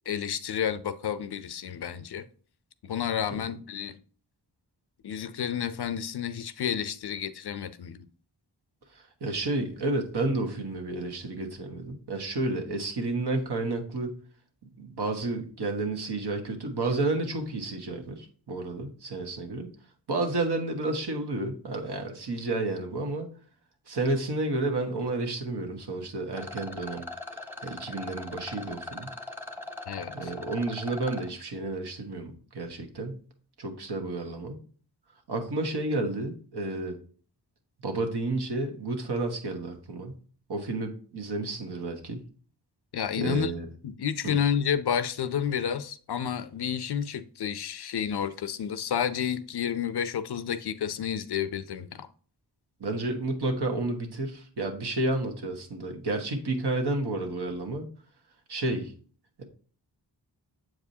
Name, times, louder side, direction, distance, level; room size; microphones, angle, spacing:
voice 1, 0.1-2.3 2.8-3.9 5.0-8.0 29.9-30.3 42.9-43.5 43.8-52.1, left 8 dB, 70° left, 0.6 m, -30 dB
voice 2, 8.9-14.2 14.8-19.7 20.1-23.3 23.9-27.1 27.6-29.1 30.1-33.2 33.6-34.6 35.3-37.0 37.8-40.2 40.5-42.2 43.2-43.7 44.2-44.4 52.8-57.8 58.5-58.9 59.4-59.5, right 2 dB, 70° right, 1.2 m, -31 dB
Rattle, 26.3-31.3, left 2 dB, 5° right, 0.8 m, -40 dB
7.5 x 4.8 x 2.7 m
wide cardioid pair, 70°, 42 cm